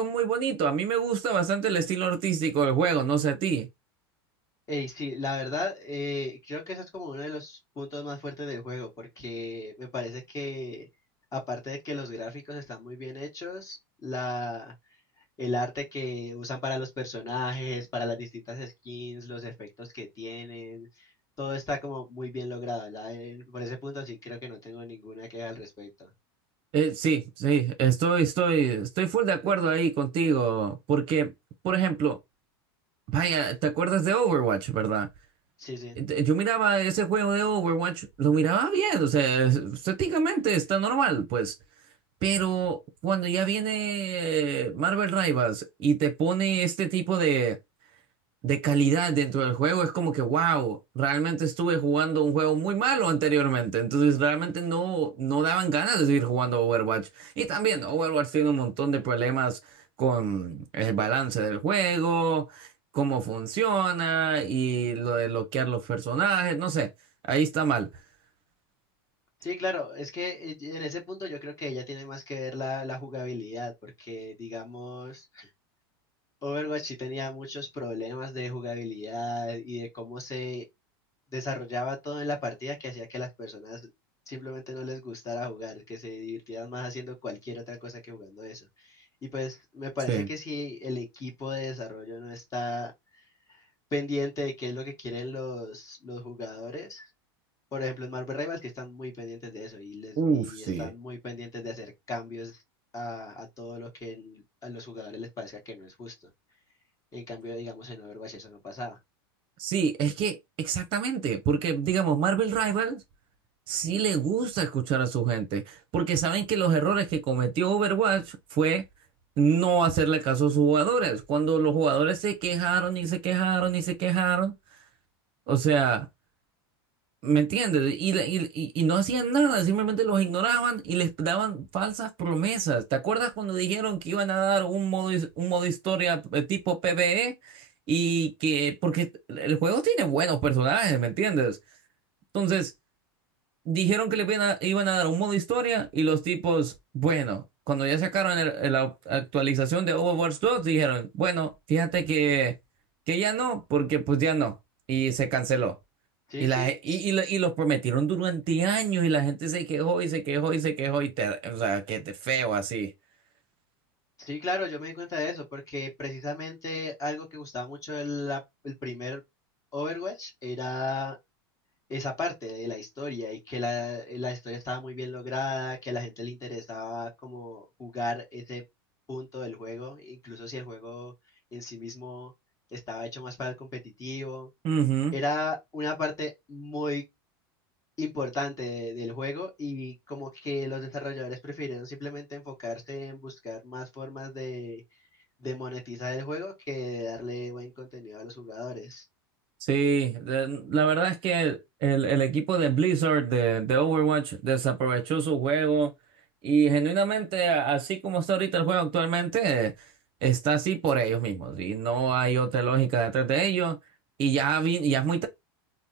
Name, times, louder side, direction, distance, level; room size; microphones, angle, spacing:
voice 1, 0.0-3.7 26.7-31.3 31.6-32.2 33.1-35.1 36.0-41.5 42.2-47.6 48.4-62.7 62.9-66.9 67.3-67.9 90.1-90.3 100.2-100.9 109.6-113.0 113.7-118.8 119.4-124.5 125.5-126.1 127.2-141.6 142.3-142.7 143.7-152.5 153.1-154.6 154.9-155.8 156.4-162.9 184.6-185.1 199.6-205.9 206.4-209.7 210.2-213.8 214.2-215.3, right 6 dB, 45° right, 0.6 m, -26 dB
voice 2, 4.7-10.9 11.3-14.7 15.4-21.1 21.4-26.1 35.6-36.0 69.4-75.5 76.4-80.6 81.3-83.9 84.3-89.1 89.3-92.9 93.5-93.7 93.9-97.1 97.7-102.6 102.9-106.3 107.1-109.0 156.3-157.0 164.2-169.2 169.7-171.2 171.9-178.6 179.1-181.1 181.5-182.3 182.7-184.5 185.1-187.0 188.0-194.8 195.4-199.0, left 2 dB, 25° left, 1.2 m, -35 dB
3.3 x 2.0 x 2.7 m
hypercardioid pair, 110°, 13 cm